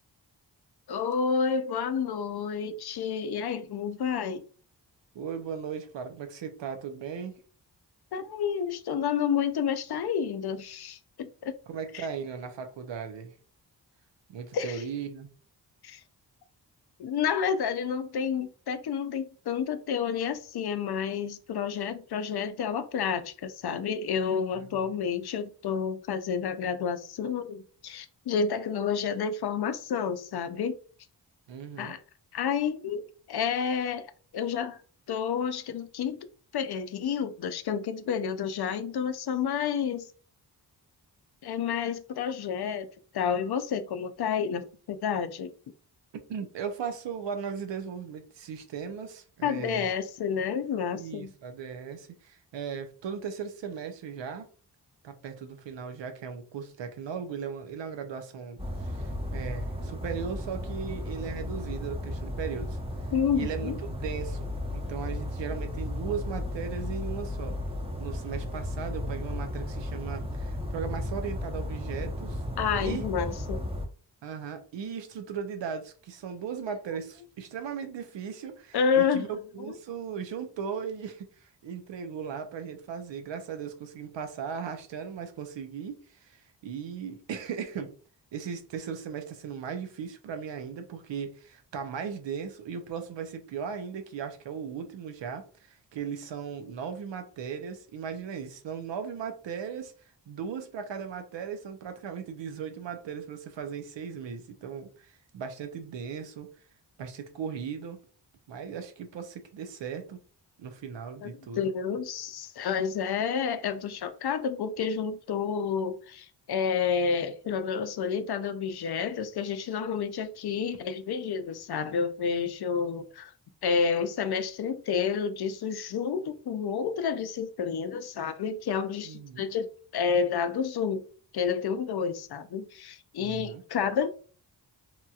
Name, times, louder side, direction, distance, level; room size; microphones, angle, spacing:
voice 1, 0.9-4.4 8.1-11.5 11.9-12.1 14.5-14.8 15.8-16.0 17.0-30.8 31.8-32.0 32.3-34.1 34.3-34.8 35.1-36.3 36.5-40.1 41.4-42.9 43.1-45.5 49.4-51.3 63.1-63.8 72.6-73.6 78.7-79.3 111.2-123.3 123.6-129.7 129.9-131.0 131.3-134.1, left 6 dB, 65° left, 0.5 m, -30 dB
voice 2, 5.1-7.4 11.7-13.3 14.3-15.3 24.6-24.8 31.5-31.9 46.3-49.9 50.9-54.5 55.0-62.8 63.3-67.6 68.0-72.4 72.8-73.0 74.2-87.9 88.3-99.9 100.3-106.5 107.0-108.0 108.5-110.2 110.6-111.7 129.0-129.5 133.2-133.6, right 7 dB, 85° right, 0.6 m, -37 dB
sound 1, 58.6-73.9, left 1 dB, 15° right, 0.8 m, -34 dB
2.9 x 2.7 x 2.3 m
cardioid pair, 55°, 43 cm